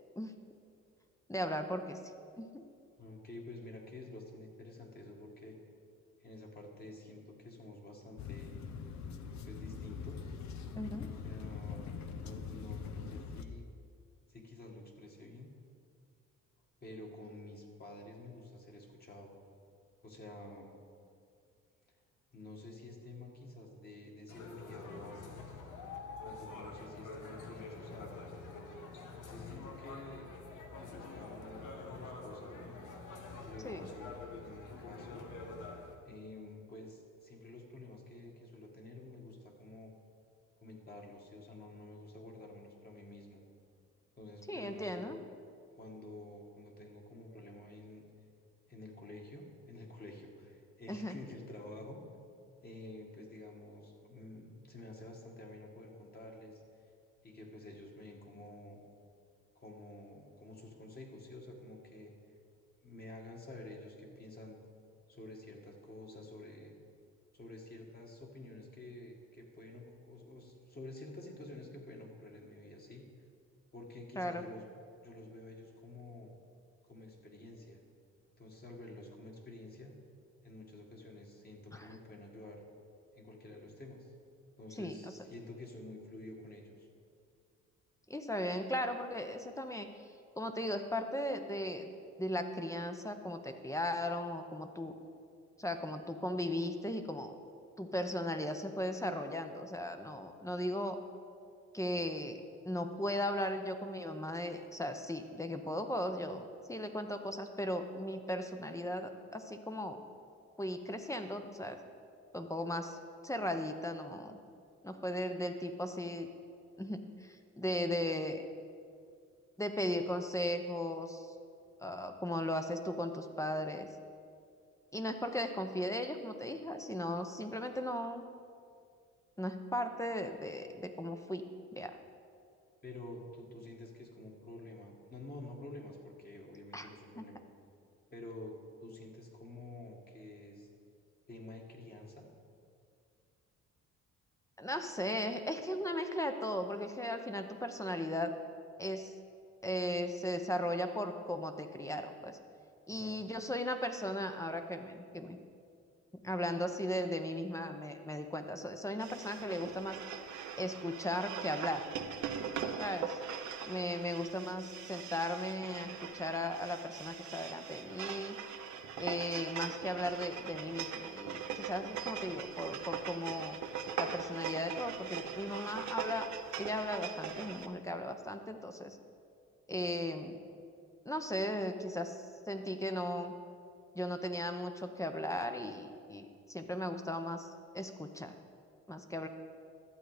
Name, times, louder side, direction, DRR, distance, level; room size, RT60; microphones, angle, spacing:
voice 1, 1.3-2.6 10.8-11.1 33.6-33.9 44.5-45.2 50.9-51.1 74.2-74.5 81.7-81.9 84.8-85.0 88.1-89.9 90.4-91.9 92.2-94.9 95.6-97.4 97.8-101.0 101.7-102.4 102.6-110.0 110.6-111.8 112.3-113.0 113.2-114.4 114.8-116.3 116.8-118.4 119.6-121.3 121.8-123.9 124.9-128.2 129.4-131.4 131.7-132.0 136.7-136.9 137.2-137.3 144.6-148.3 148.8-149.1 149.6-152.4 152.9-155.4 156.1-160.0 160.6-161.8 162.8-163.2 163.6-168.4 169.0-173.6 174.0-176.3 176.6-179.0 179.7-180.4 181.0-183.3 183.9-188.3 188.9-189.3, left 1 dB, 10° left, 7 dB, 0.7 m, -37 dB
voice 2, 3.0-5.6 6.2-8.6 9.5-10.4 11.1-13.7 14.3-15.5 16.8-19.3 20.0-20.7 22.3-25.4 26.2-28.1 29.2-30.3 30.8-32.8 33.5-35.3 36.1-39.9 40.6-43.4 44.2-45.1 45.7-48.0 48.7-52.0 52.6-56.6 57.2-58.8 59.6-62.1 62.8-64.6 65.1-66.7 67.3-73.0 73.7-74.7 75.0-76.3 76.9-77.8 78.4-80.0 80.4-82.7 83.2-84.1 84.6-86.9 132.8-137.4 138.1-138.6 138.8-140.7 141.3-142.3 153.0-153.1, left 2 dB, 30° left, 0 dB, 1.9 m, -50 dB
sound 1, 8.2-13.4, left 6 dB, 65° left, 0.7 m, -43 dB
sound 2, 24.3-36.0, left 3 dB, 85° left, 1.2 m, -47 dB
sound 3, 159.0-177.7, right 7 dB, 75° right, 0.8 m, -41 dB
12.0 x 7.8 x 5.0 m, 2.3 s
cardioid pair, 90°, 30 cm